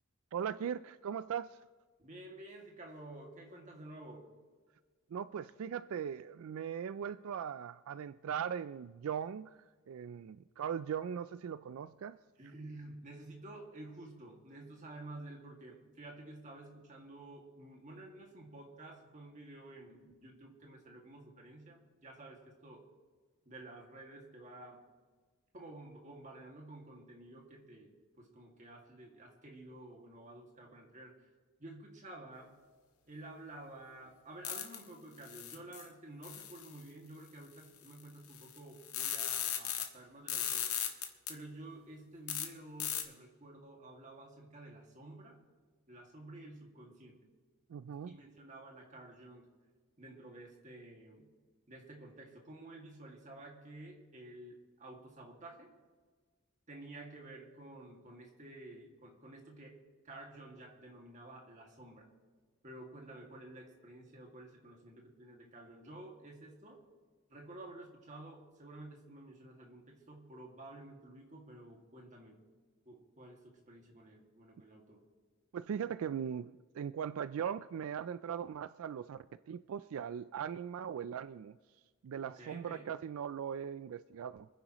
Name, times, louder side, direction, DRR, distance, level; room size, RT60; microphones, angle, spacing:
voice 1, 0.3-1.6 5.1-12.2 47.7-48.2 75.5-81.6 82.0-84.5, right 8 dB, 70° right, 15 dB, 0.3 m, -39 dB
voice 2, 2.0-4.3 12.4-22.9 23.5-24.8 25.5-31.3 31.6-32.6 33.1-40.7 41.3-45.4 45.9-47.3 48.1-49.5 50.0-51.3 51.7-55.7 56.7-59.8 60.0-62.1 62.6-66.8 67.3-72.4 72.9-75.0 82.2-82.9, right 2 dB, 35° right, 0 dB, 2.1 m, -51 dB
sound 1, 34.4-34.8 35.2-35.8 36.2-36.8 37.9-38.0 38.3-39.8 40.3-41.3 42.3-42.4 42.8-43.0, left 10 dB, 80° left, 1.4 m, -37 dB
26.5 x 10.0 x 3.0 m, 1.5 s
head